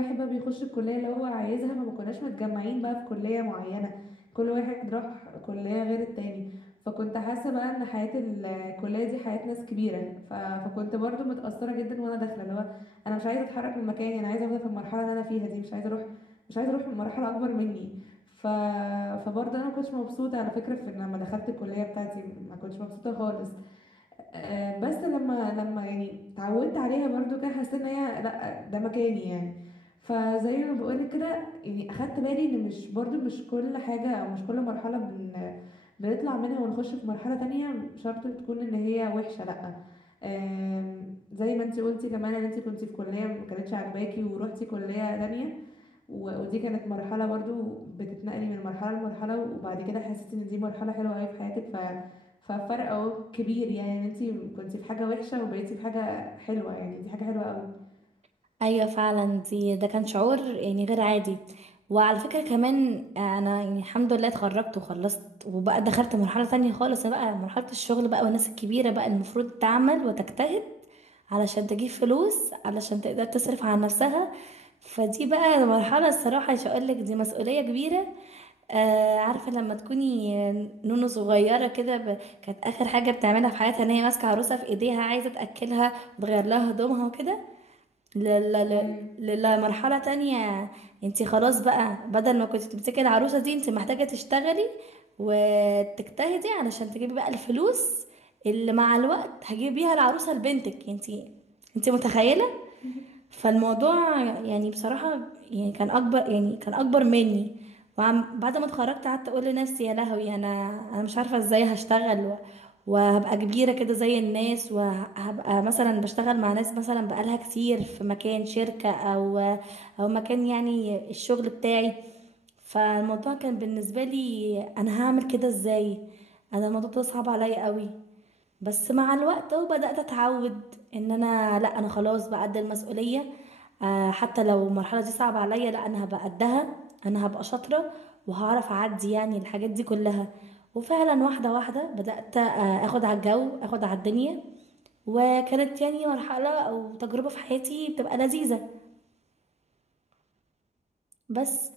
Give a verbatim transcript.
واحد بقى بيخش الكلية اللي هو عايزها، ما كناش متجمعين بقى في كلية معينة، كل واحد راح كلية غير التاني. فكنت حاسة بقى ان حياة الكلية دي حياة ناس كبيرة، ف- فكنت برضو متأثرة جدا وانا داخلة، اللي هو انا مش عايزة اتحرك من مكاني، انا عايزة افضل في المرحلة اللي انا فيها دي، مش عايزة اروح مش عايزة اروح مرحلة اكبر مني. ف... فبرضه انا ما كنتش مبسوطة على فكرة في ان لما دخلت الكلية بتاعتي، ما كنتش مبسوطة خالص. آه، بس لما لما يعني اتعودت عليها برضو كده حسيت ان هي لا ده مكاني يعني. فزي ما بقولك كده، يعني اخدت بالي ان مش برضو مش كل حاجة او مش كل مرحلة بن بنطلع منها ونخش في مرحلة تانية شرط تكون ان هي وحشة، لا. آم، زي ما انتي قلتي كمان ان انتي كنتي في كلية ما كانتش عاجباكي ورحتي كلية تانية، و- ودي كانت مرحلة برضو بتتنقلي من مرحلة لمرحلة، وبعد كده حسيتي ان دي مرحلة حلوة اوي في حياتك. ف ففرق اهو كبير يعني، ان انتي كنتي في حاجة وحشة وبقيتي في حاجة حلوة، يعني دي حاجة حلوة اوي. ايوه فعلا، دي ده كان شعور يعني غير عادي. وعلى فكره كمان انا يعني الحمد لله اتخرجت وخلصت، وبقى دخلت مرحله تانية خالص بقى، مرحله الشغل بقى، والناس الكبيره بقى المفروض تعمل وتجتهد علشان تجيب فلوس علشان تقدر تصرف على نفسها. فدي بقى مرحله الصراحه مش هقول لك دي مسؤوليه كبيره. آه عارفه لما تكوني نونو صغيره كده ب... كانت اخر حاجه بتعملها في حياتها ان هي ماسكه عروسه في ايديها عايزه تاكلها وتغير لها هدومها وكده، ل- ل- ايوه. ل- لمرحلة تانية. انتي خلاص بقى بدل ما كنت تمسكي العروسة دي انتي محتاجة تشتغلي وتجتهدي علشان تجيبي بقى الفلوس اللي مع الوقت هجيب بيها العروسة لبنتك. انتي انتي متخيلة؟ فالموضوع يعني بصراحة يعني كان أكبر، يعني كان أكبر مني. وعم بعد ما اتخرجت قعدت أقول لنفسي يا لهوي، أنا أنا مش عارفة ازاي هشتغل و- وهبقى كبيرة كده زي الناس، وهبقى مثلا بشتغل مع ناس مثلا بقالها كتير في مكان شركة أو أو مكان يعني الشغل بتاعي. فالموضوع كان بالنسبة لي أنا هعمل كده ازاي؟ أنا الموضوع ده صعب عليا قوي. بس مع الوقت اهو بدأت اتعود ان انا لا، انا خلاص بقى قد المسؤولية. آه، حتى لو المرحلة دي صعبة عليا لا انا هبقى قدها، انا هبقى شاطرة وهعرف اعدي يعني الحاجات دي كلها. وفعلا واحدة واحدة بدأت آه، اخد على الجو، اخد على الدنيا. وكانت يعني مرحلة او تجربة في حياتي بتبقى لذيذة. بس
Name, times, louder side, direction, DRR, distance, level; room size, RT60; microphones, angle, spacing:
voice 1, 0.0-3.9 4.3-16.0 16.5-24.0 24.3-45.5 46.1-52.0 52.4-57.7 88.7-89.1 102.8-103.0, left 2 dB, 35° left, 0 dB, 2.1 m, -31 dB
voice 2, 58.6-65.1 65.4-70.6 71.3-72.4 72.6-87.4 88.1-94.7 95.2-95.9 96.2-97.8 98.4-101.3 101.7-102.5 103.4-107.5 108.0-121.9 122.7-126.0 126.5-127.9 128.6-130.6 130.9-136.7 137.0-140.3 140.7-144.4 145.1-148.6 151.3-151.5, right 4 dB, 45° right, 11 dB, 0.7 m, -26 dB
16.0 x 9.5 x 2.8 m, 0.82 s
wide cardioid pair, 90°, 15 cm